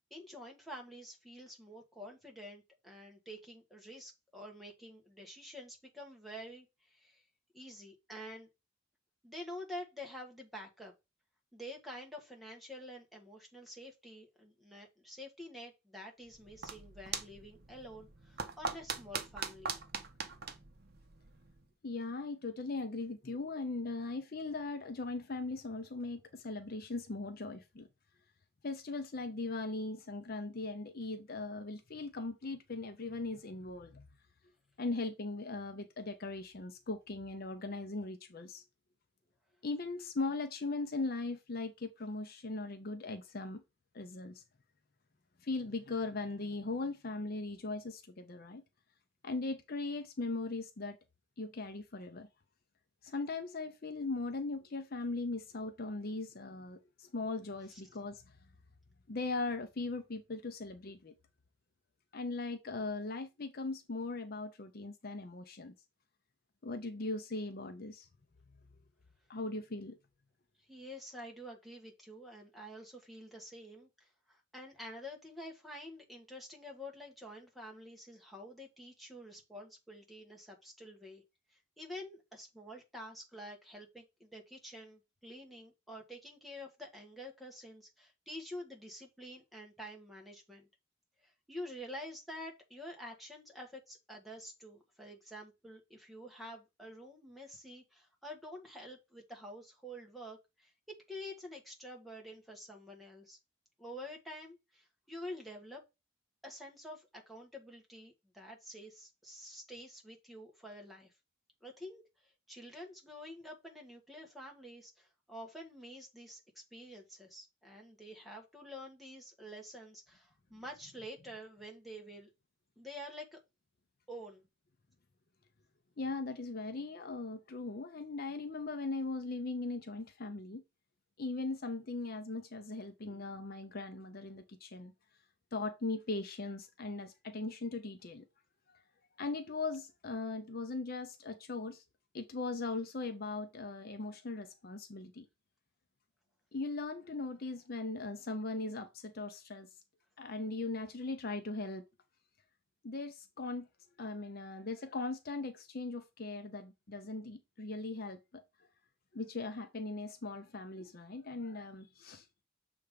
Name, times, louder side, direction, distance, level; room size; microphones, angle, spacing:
voice 1, 0.1-7.2 7.5-8.5 9.2-10.9 11.5-19.8 57.7-57.8 70.7-81.2 81.5-90.7 91.2-103.4 103.8-105.8 106.4-111.1 111.6-122.3 122.8-123.4 124.1-124.4, equal, ahead, 1.4 m, -48 dB
sound 1, 16.3-21.6, right 5 dB, 45° right, 0.8 m, -42 dB
voice 2, 21.8-27.9 28.6-34.1 34.8-38.6 39.6-43.6 43.9-44.4 45.4-48.6 49.2-51.0 51.4-52.3 53.0-58.2 59.1-61.1 62.1-65.7 66.6-68.1 69.3-70.0 126.0-130.6 131.2-134.9 135.5-138.2 138.7-138.8 139.2-141.8 142.1-145.3 146.5-149.7 150.2-151.8 152.8-153.7 154.0-158.4 159.1-162.3, left 3 dB, 45° left, 0.6 m, -39 dB
6.8 x 3.5 x 5.0 m
head